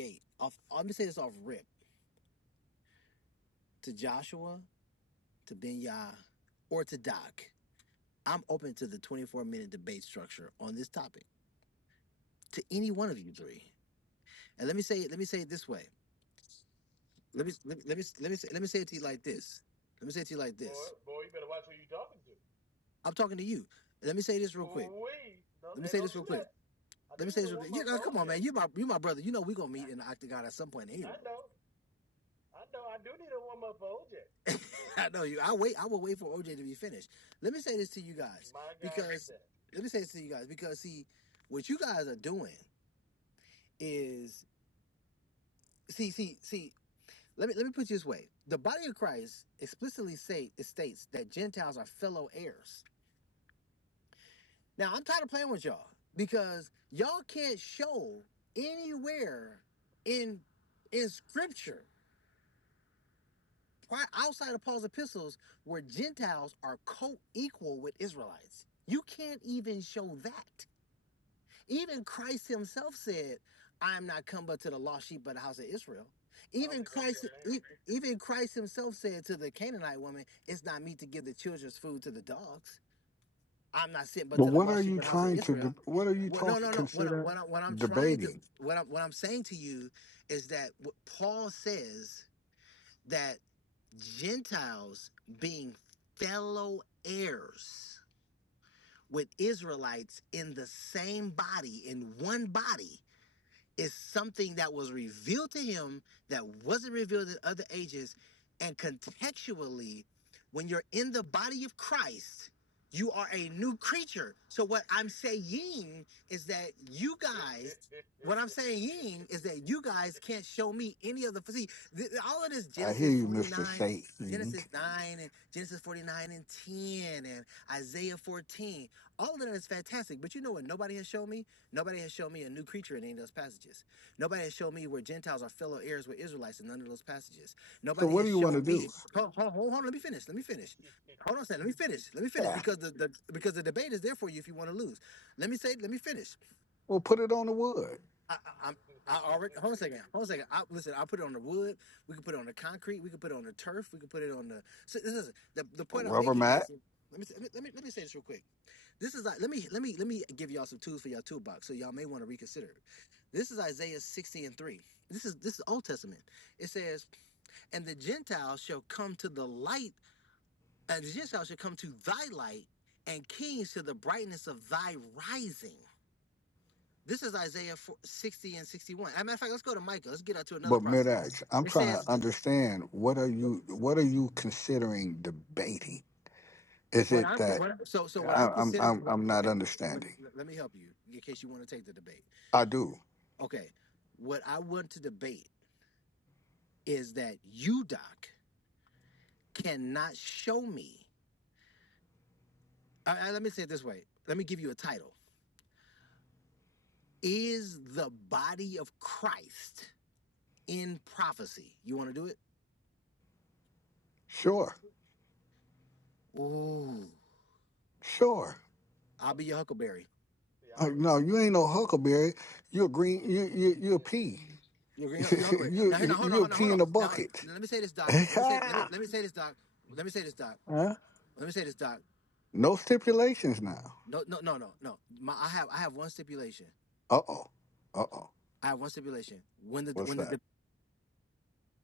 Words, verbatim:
off, I'm going to say this off rip. To Joshua, to Benya, or to Doc, I'm open to the twenty-four minute debate structure on this topic. To any one of you three. And let me say it, let me say it this way. Let me let me let me let me say, let me say it to you like this. Let me say it to you like this. Boy, boy, you better watch who you talking to. I'm talking to you. Let me say this real quick. Wait, no, let me say this real quick. Let me say this real quick. You know, come on, man. You my you my brother. You know we gonna meet in the octagon at some point anyway. I know. I know. I do need a warm up for O J. I know you. I wait. I will wait for O J to be finished. Let me say this to you guys my because God let me say this to you guys because see what you guys are doing is see see see. Let me let me put it this way: the body of Christ explicitly say it states that Gentiles are fellow heirs. Now I'm tired of playing with y'all because y'all can't show anywhere in in Scripture outside of Paul's epistles where Gentiles are co-equal with Israelites. You can't even show that. Even Christ himself said, I am not come but to the lost sheep of the house of Israel. Even Christ, even Christ himself said to the Canaanite woman, it's not meet to give the children's food to the dogs. I'm not sent but, but to the what are you trying to de- what are you well, talking no, no, no. What, what, what I'm debating? Trying to, what, I'm, what I'm saying to you is that what Paul says that Gentiles being fellow heirs with Israelites in the same body, in one body, is something that was revealed to him that wasn't revealed in other ages. And contextually, when you're in the body of Christ, you are a new creature. So what I'm saying is that you guys, what I'm saying is that you guys can't show me any of the, see, all of this Genesis forty-nine, Genesis nine, and Genesis forty-nine and ten, and Isaiah fourteen, all of that is fantastic. But you know what nobody has shown me? Nobody has shown me a new creature in any of those passages. Nobody has shown me where Gentiles are fellow heirs with Israelites in none of those passages. Nobody so what do you want to do? Hold, hold, hold on, let me finish. Let me finish. Hold on a second. Let me finish. Let me finish yeah. because the, the because the debate is there for you if you want to lose. Let me say. Let me finish. Well, put it on the wood. I, I, I already. Hold on a second. Hold on a second. I, listen, I'll put it on the wood. We can put it on the concrete. We can put it on the turf. We can put it on the. So this is the the point. A rubber mat. Is, let me, let me let me let me say this real quick. This is like let me let me let me give y'all some tools for y'all toolbox, so y'all may want to reconsider. This is Isaiah sixty and three. This is this is Old Testament. It says, "And the Gentiles shall come to the light, and the Gentiles shall come to thy light, and kings to the brightness of thy rising." This is Isaiah sixty and sixty-one. As a matter of fact, let's go to Micah. Let's get out to another. But Midax, I'm it trying says, to understand what are you what are you considering debating? Is it that what, so? So what I, I'm I'm I'm not okay, understanding. Let, let me help you in case you want to take the debate. I do. Okay, what I want to debate is that you, Doc, cannot show me. Uh, let me say it this way. Let me give you a title. Is the body of Christ in prophecy? You want to do it? Sure. Ooh. Sure. I'll be your Huckleberry. Uh, no, you ain't no Huckleberry. You're a green. You you you're a pea. You're green. You're, you're, now, now, hold you're on, a pea hold on. in a bucket. Now, let me say this, Doc. Let me say, let, me, let me say this, Doc. Let me say this, Doc. Huh? Let me say this, Doc. No stipulations now. No, no, no, no, no. My, I have I have one stipulation. Uh oh. Uh oh. I have one stipulation. When the What's when that? the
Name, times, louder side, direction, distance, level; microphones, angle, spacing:
voice 1, 0.0-1.6 3.8-4.7 5.5-6.2 6.7-7.5 8.3-11.1 12.5-13.7 14.3-15.9 17.3-19.6 20.0-20.9 23.0-23.7 24.0-24.9 25.8-26.4 27.2-31.1 34.5-38.5 38.8-39.2 39.7-41.0 41.5-42.6 43.8-44.4 45.9-46.7 47.1-52.8 54.2-54.3 54.8-58.2 58.6-59.6 60.1-60.4 60.9-61.8 63.9-70.4 71.5-76.1 76.3-82.8 83.7-85.7 86.3-88.3 88.6-92.2 92.7-93.4 93.9-95.8 96.2-98.0 99.1-103.0 103.8-106.0 106.3-108.1 108.6-110.0 110.5-112.5 112.9-117.7 118.2-123.8 124.3-131.4 131.7-140.7 141.2-146.4 148.3-148.8 149.1-156.8 157.1-158.4 158.7-163.0 163.3-164.8 165.1-167.0 167.5-169.9 170.9-172.6 173.1-175.9 177.1-181.0 181.6-182.0 183.4-183.5 187.1-189.6 189.9-192.5 193.4-193.7 194.2-195.4 196.9-198.3 199.5-201.0 203.1-205.1 207.2-209.9 210.7-212.4 216.3-217.2 219.2-220.1 225.0-229.5 229.9-230.6 231.4-232.0 234.1-236.7 238.6-240.4, left 3 dB, 85° left, 1.9 m, -37 dB
voice 2, 20.6-22.4 24.6-26.5 27.1-28.4 29.8-29.9 31.0-31.5 32.5-34.3 38.4-39.4 76.6-77.6 117.3-118.3 119.2-119.6 140.6-141.4 148.7-150.0 219.2-219.4 220.6-221.1 223.3-224.4, right 1 dB, 15° right, 6.5 m, -49 dB
voice 3, 84.3-87.3 87.7-88.3 122.8-124.6 138.0-138.9 142.4-142.6 146.9-148.0 156.0-156.7 180.6-186.0 186.9-187.6 188.2-190.1 192.5-193.0 214.3-214.8 218.0-218.6 220.8-224.6 225.2-227.4 228.1-228.9 230.7-231.0 232.5-233.9 237.1-237.5 237.9-238.3 240.0-240.3, left 2 dB, 15° left, 0.5 m, -29 dB
head